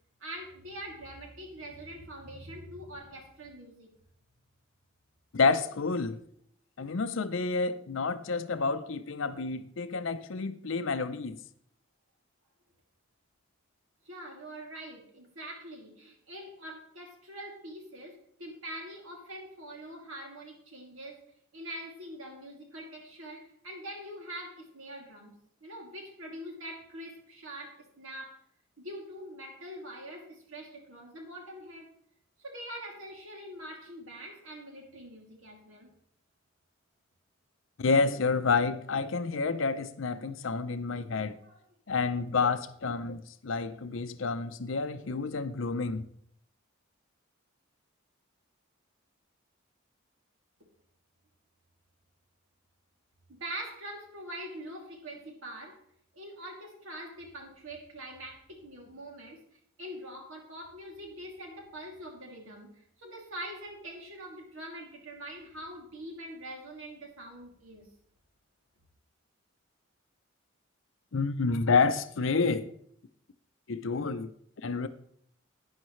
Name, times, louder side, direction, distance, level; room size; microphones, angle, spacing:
voice 1, 0.2-3.9 14.0-21.2 21.5-25.4 25.6-28.4 28.8-31.9 32.4-35.9 40.9-41.6 41.9-42.0 53.3-55.8 56.1-59.4 59.8-67.9, right 1 dB, 80° right, 2.7 m, -44 dB
voice 2, 5.3-6.2 6.8-11.4 37.8-41.4 41.9-46.1 71.1-72.6 73.7-74.3 74.6-74.9, left 4 dB, 70° left, 0.6 m, -29 dB
12.0 x 9.7 x 3.2 m
head